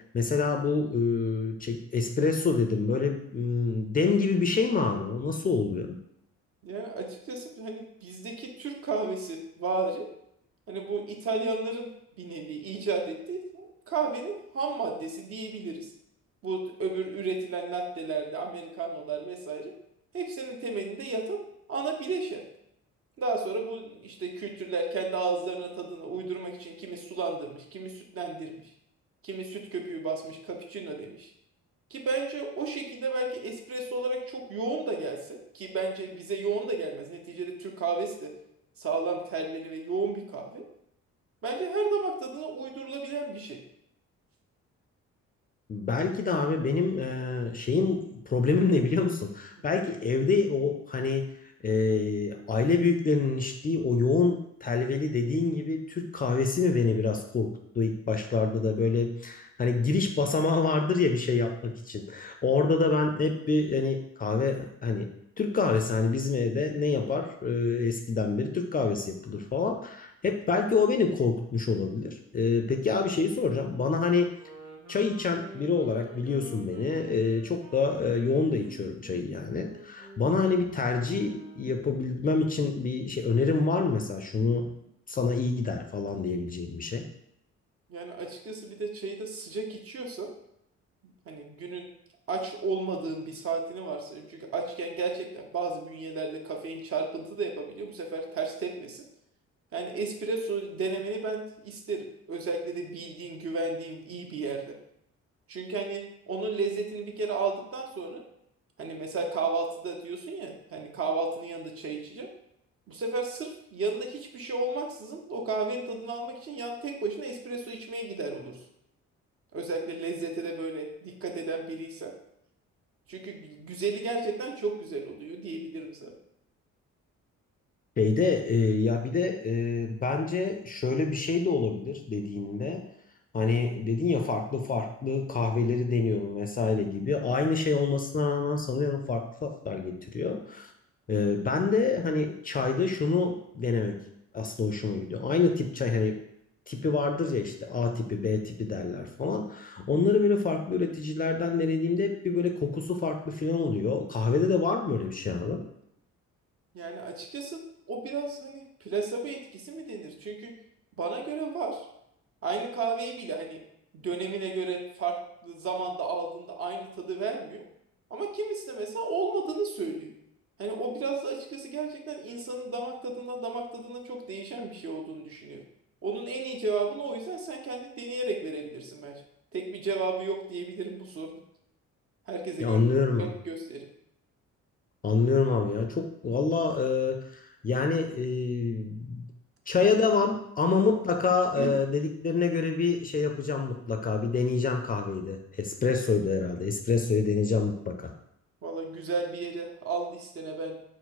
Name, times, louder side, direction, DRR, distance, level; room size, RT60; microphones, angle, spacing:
voice 1, 0.1-6.0 45.7-51.2 51.6-74.3 74.9-84.7 85.1-87.1 128.0-132.9 133.3-140.7 141.1-144.1 144.3-146.2 146.7-155.6 182.6-183.3 185.0-189.3 189.7-198.1, left 4 dB, 30° left, 5 dB, 0.4 m, -27 dB
voice 2, 6.6-10.1 10.7-11.9 12.2-15.9 16.4-19.7 20.1-21.4 21.7-22.4 23.2-28.5 29.2-31.3 31.9-38.3 38.8-40.6 41.4-43.6 87.9-90.3 91.3-91.9 92.3-99.0 99.7-104.8 105.5-108.2 108.8-112.3 112.9-118.6 119.5-122.1 123.1-126.1 156.7-157.6 157.9-160.5 161.0-161.8 162.4-163.6 163.9-167.6 168.1-170.1 170.6-175.6 176.0-179.2 179.5-181.3 182.3-182.8 183.2-183.9 191.5-191.7 198.6-200.8, right 4 dB, 50° right, 2 dB, 0.8 m, -33 dB
sound 1, 74.3-81.9, right 2 dB, 90° right, 0.7 m, -48 dB
4.5 x 2.0 x 4.0 m, 0.77 s
cardioid pair, 90°, 30 cm